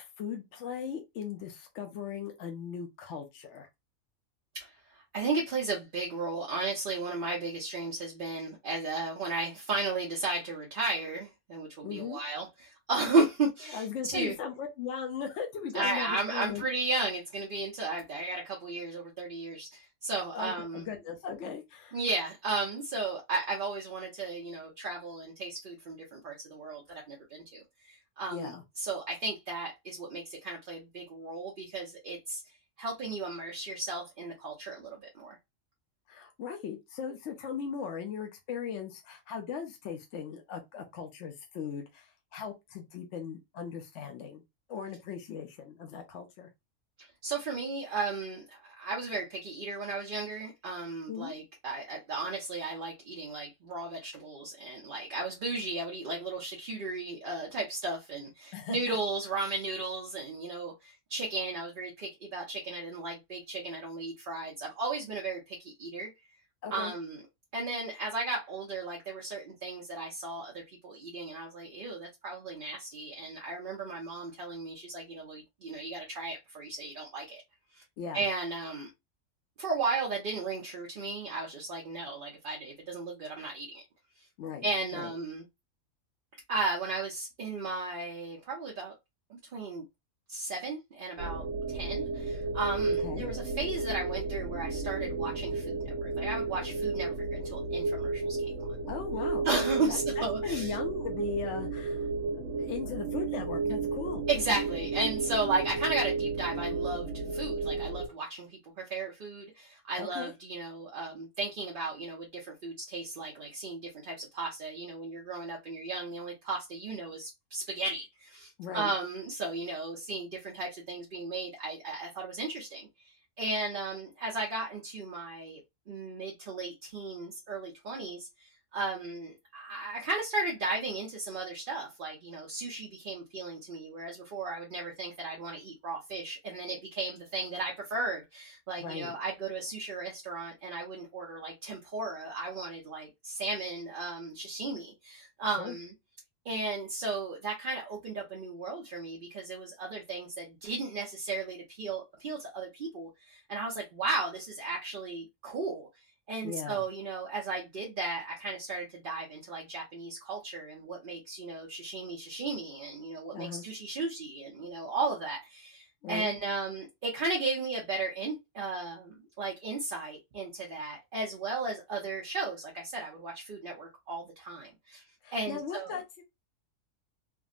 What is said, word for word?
food play in discovering a new culture? I think it plays a big role. Honestly, one of my biggest dreams has been as uh, when I finally decide to retire, and which will be a Mhm. while. Um, I was gonna say you to sound pretty young to be talking about I, I'm I'm retirement. pretty young. It's gonna be until I, I got a couple years, over thirty years. So Oh, oh um, goodness, okay. yeah. Um, so I, I've always wanted to, you know, travel and taste food from different parts of the world that I've never been to. Um, Yeah. so I think that is what makes it kind of play a big role because it's helping you immerse yourself in the culture a little bit more. Right. So so tell me more. In your experience, how does tasting a, a culture's food help to deepen understanding or an appreciation of that culture? So for me, um, I was a very picky eater when I was younger. Um, Mhm. like I, I honestly, I liked eating like raw vegetables and like I was bougie. I would eat like little charcuterie uh, type stuff and noodles, ramen noodles, and you know chicken. I was very picky about chicken. I didn't like baked chicken. I'd only eat fried. So I've always been a very picky eater. Okay. Um, and then as I got older, like there were certain things that I saw other people eating, and I was like, "Ew, that's probably nasty." And I remember my mom telling me, she's like, "You know, well, you know, you got to try it before you say you don't like it." Yeah. And um, for a while, that didn't ring true to me. I was just like, "No, like if I if it doesn't look good, I'm not eating it." Right. And Right. um, uh, when I was in my probably about between seven and about ten, um, there Okay. was a phase that I went through where I started watching Food Network. Like I would watch Food Network until infomercials came Oh wow. Okay. on. That that's so pretty young to be uh, into the Food Network. That's cool. exactly. And so like I kind of got a deep dive. I loved food. Like I loved watching people prepare food. I Okay. loved, you know, um, thinking about, you know, what different foods taste like, like seeing different types of pasta. You know, when you're growing up and you're young, the only pasta you know is spaghetti. Right. Um, so you know, seeing different types of things being made, I I, I thought it was interesting. And um, as I got into my mid to late teens, early twenties, um, I kind of started diving into some other stuff. Like you know, sushi became appealing to me, whereas before I would never think that I'd want to eat raw fish, and then it became the thing that I preferred. Like you know, Right. I'd go to a sushi restaurant and I wouldn't order like tempura. I wanted like salmon um, sashimi. Sure. Um, and so that kind of opened up a new world for me because it was other things that didn't necessarily appeal appeal to other people. And I was like, wow, this is actually cool. And Yeah. so, you know, as I did that, I kind of started to dive into like Japanese culture and what makes, you know, sashimi sashimi and, you know, what makes Uh-huh. sushi sushi and, you know, all of that. Right. And um, it kind of gave me a better in um, like insight into that as well as other shows. Like I said, I would watch Food Network all the time. And Now, what so got you?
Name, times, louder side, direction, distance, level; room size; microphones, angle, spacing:
voice 1, 0.0-3.7 11.8-12.2 13.7-16.7 20.3-22.0 28.3-28.6 36.1-44.4 44.7-46.5 51.1-51.3 58.5-59.0 66.6-66.9 78.0-78.2 84.4-85.1 93.0-93.3 98.9-99.5 99.7-102.1 102.6-104.2 110.0-110.3 118.6-118.9 138.8-139.2 145.6-145.7 156.4-156.8 163.3-163.6 166.0-166.3 175.2-176.2, left 7 dB, 70° left, 0.8 m, -38 dB
voice 2, 4.5-14.3 15.7-20.8 21.9-32.4 32.8-35.4 47.0-66.1 66.7-67.2 67.5-77.4 77.7-77.8 78.1-78.9 79.6-83.8 84.6-85.4 86.5-88.9 89.3-89.8 90.3-98.8 99.4-100.8 104.3-125.6 125.9-145.9 146.4-155.9 156.3-175.0 175.3-176.0, right 3 dB, 50° right, 0.8 m, -35 dB
sound 1, 91.2-108.1, right 3 dB, 75° right, 0.9 m, -33 dB
3.4 x 2.0 x 2.4 m
omnidirectional pair, 1.4 m